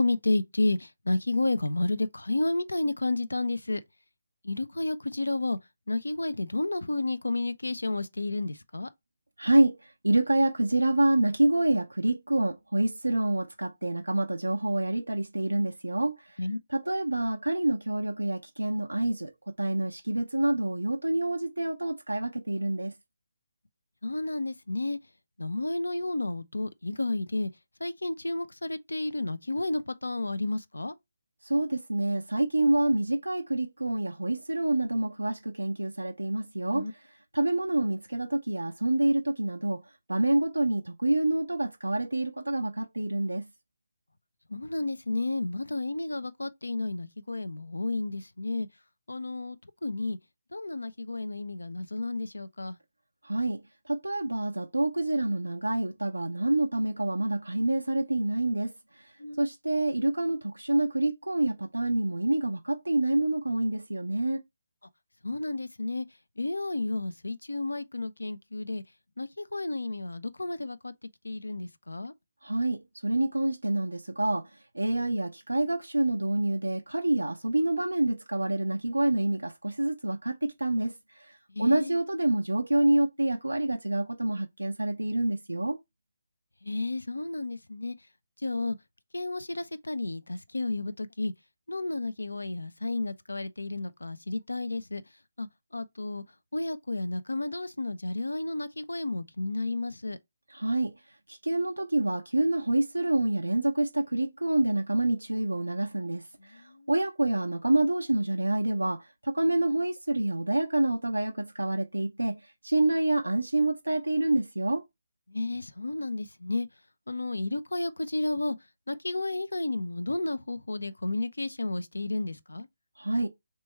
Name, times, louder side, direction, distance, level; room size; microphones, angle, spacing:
voice 1, 0.0-3.8 4.4-5.6 5.9-8.9 16.4-16.6 24.0-25.0 25.4-27.5 27.8-30.9 36.7-36.9 37.4-37.5 44.5-48.7 49.1-50.2 50.5-52.8 59.2-59.4 65.2-66.1 66.4-68.8 69.2-70.9 71.2-72.1 81.5-82.0 86.6-88.0 88.4-88.8 89.1-91.3 91.7-95.0 95.4-95.5 95.7-96.2 96.5-100.2 106.5-106.8 115.3-116.7 117.1-118.6 118.9-122.7, left 2 dB, 75° left, 0.5 m, -31 dB
voice 2, 9.4-16.1 16.7-22.9 31.4-37.0 37.3-39.8 40.1-43.5 53.2-53.6 53.9-59.1 59.4-64.4 72.4-74.5 74.7-80.9 81.3-85.8 100.5-100.9 101.3-106.2 106.5-106.6 106.9-114.8 123.0-123.3, right 2 dB, 80° right, 0.5 m, -27 dB
3.4 x 3.0 x 4.2 m
figure-of-eight pair, 145°, 0 cm